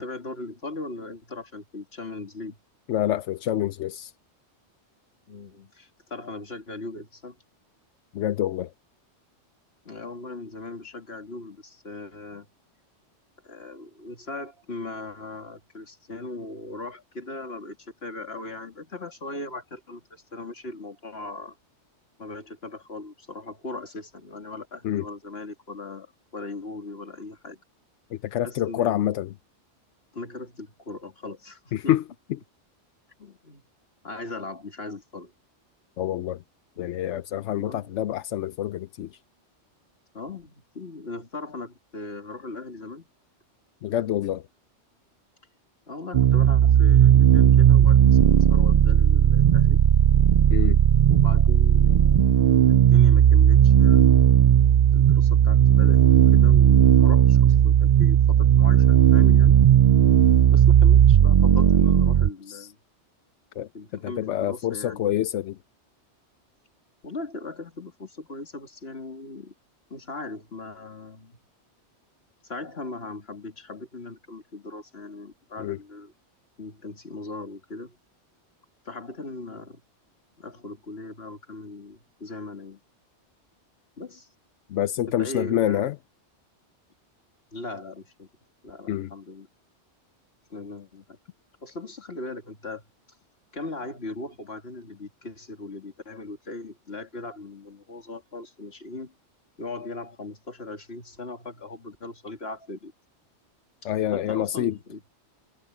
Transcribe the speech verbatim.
تابع الدوري الإيطالي ولا إنتر عشان في الشامبيونز ليج؟ لا لا، في الشامبيونز بس. مم. تعرف أنا بشجع اليوفي أصلا. بجد والله. آه والله من زمان بشجع اليوفي بس آه آه من ساعة ما كريستيانو راح كده ما بقتش أتابع أوي، يعني بقيت أتابع شوية بعد كده لما كريستيانو مشي الموضوع ما بقتش أتابع خالص بصراحة كورة أساسا، يعني ولا أهلي مم. ولا زمالك ولا ولا يوفي ولا أي حاجة. انت كرفت بس للكوره إن عامه. أنا كرفت الكورة آه، خلاص. عايز ألعب مش عايز أتفرج. اه والله. يعني هي بصراحه اه المتعه في اللعبه احسن من الفرجه بكتير. اه أكيد. انا تعرف انا كنت هروح الاهلي زمان. بجد والله. اه والله كنت بلعب في مكان كده وبعدين سبت ثروت اداني الاهلي مم. وبعدين الدنيا ما كملتش، يعني الدراسة بتاعتي بدأت وكده وما رحتش اصلا، كان في فترة معايشة هتتعمل يعني بس ما كملتش بقى، فضلت ان انا اروح ال- ك- كانت اكمل في هتبقى الدراسة فرصه يعني. كويسه دي. والله تبقى كانت هتبقى فرصة كويسة بس يعني مش عارف ما ساعتها ما ما حبيتش حبيت ان انا اكمل في الدراسة يعني بعد مم. ال- التنسيق مظهر وكده، فحبيت ان أنا ادخل الكلية بقى واكمل زي ما انا يعني. بس بس انت انت مش ايه ندمان لا ها؟ لا مش ندمان. لا لا مم. الحمد لله مش ندمان ولا حاجة. اصل بص خلي بالك انت كام لعيب بيروح وبعدين اللي بيتكسر واللي بيتعمل، وتلاقي اللاعب بيلعب من من وهو صغير خالص في الناشئين يقعد يلعب خمستاشر عشرين سنة وفجأة هوب جاله صليبي قاعد في البيت. اه، يا فانت يا اصلا نصيب.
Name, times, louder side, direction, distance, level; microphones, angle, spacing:
voice 1, 0.0-2.6 5.3-7.4 9.8-12.5 13.4-21.6 22.2-27.6 28.4-28.9 30.1-31.9 33.2-33.6 34.0-35.3 36.8-37.0 37.6-38.0 40.1-43.1 45.9-49.8 51.1-54.2 54.9-59.6 60.5-62.8 63.7-65.1 67.0-69.5 69.9-71.4 72.4-76.1 76.6-78.0 78.8-79.8 80.4-82.8 84.0-84.3 85.1-85.9 87.5-88.3 88.6-89.5 90.5-91.2 91.6-92.8 93.5-99.1 99.6-102.9 103.8-105.0, left 2 dB, 55° left, 2.9 m, -39 dB
voice 2, 2.9-4.1 8.1-8.7 24.8-25.0 28.1-29.3 31.7-32.0 36.0-36.4 36.8-39.2 43.8-44.4 50.5-50.8 62.5-62.7 63.6-63.7 64.0-65.6 75.6-75.8 84.7-86.0 88.9-89.1 103.8-104.8, left 12 dB, 80° left, 0.9 m, -27 dB
sound 1, 46.1-62.3, right 10 dB, 60° right, 0.4 m, -16 dB
omnidirectional pair, 1.2 m